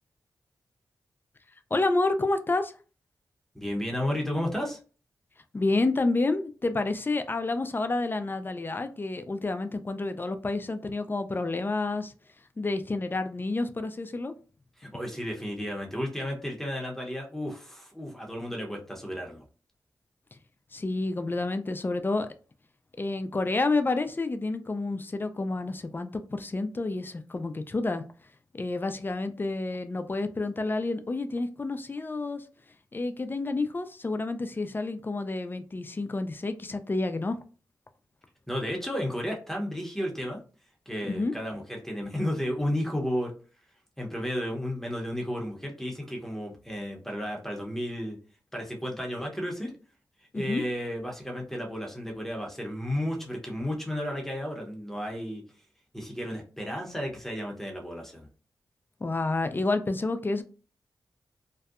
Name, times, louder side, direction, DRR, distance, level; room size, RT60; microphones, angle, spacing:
voice 1, 1.7-2.7 5.5-12.1 12.6-14.3 20.7-22.3 23.0-28.0 28.5-32.4 32.9-37.4 41.1-41.3 50.3-50.6 59.0-60.4, left 2 dB, 30° left, 9 dB, 0.3 m, -29 dB
voice 2, 3.5-4.8 14.8-19.4 38.5-40.4 40.9-43.3 44.0-48.2 48.5-49.7 50.3-55.4 55.9-58.3, equal, 5° left, 0 dB, 0.7 m, -33 dB
2.6 x 2.1 x 2.4 m, 0.37 s
cardioid pair, 55°, 7 cm